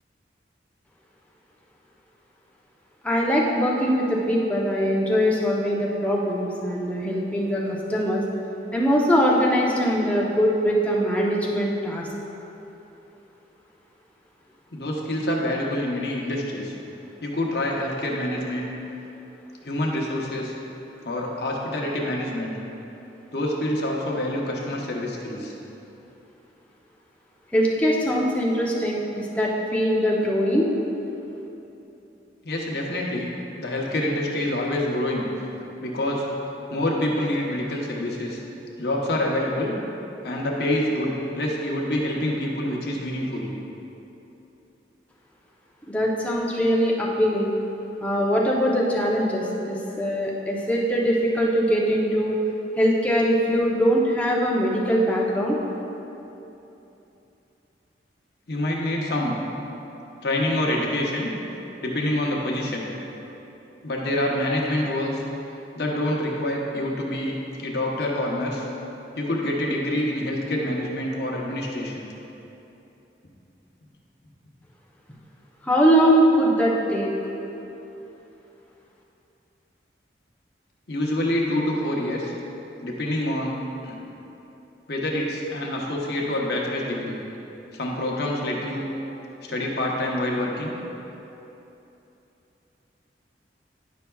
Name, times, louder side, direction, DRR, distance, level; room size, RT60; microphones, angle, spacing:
voice 1, 3.0-8.2 8.7-12.1 27.5-30.7 45.9-47.5 48.0-52.3 52.8-55.6 75.6-77.1, equal, 10° left, -4 dB, 0.6 m, -22 dB
voice 2, 14.7-16.7 17.2-18.7 19.6-20.5 21.0-22.5 23.3-25.5 32.4-33.3 33.6-35.3 35.8-36.3 36.7-38.4 38.8-39.7 40.2-43.5 58.5-59.3 60.2-61.3 61.8-62.9 63.8-65.2 65.7-68.7 69.2-72.1 80.9-82.3 82.8-83.6 83.8-84.0 84.9-87.2 87.7-88.9 89.5-90.7, left 1 dB, 60° left, -2 dB, 0.9 m, -26 dB
10.0 x 5.6 x 2.3 m, 3.0 s
head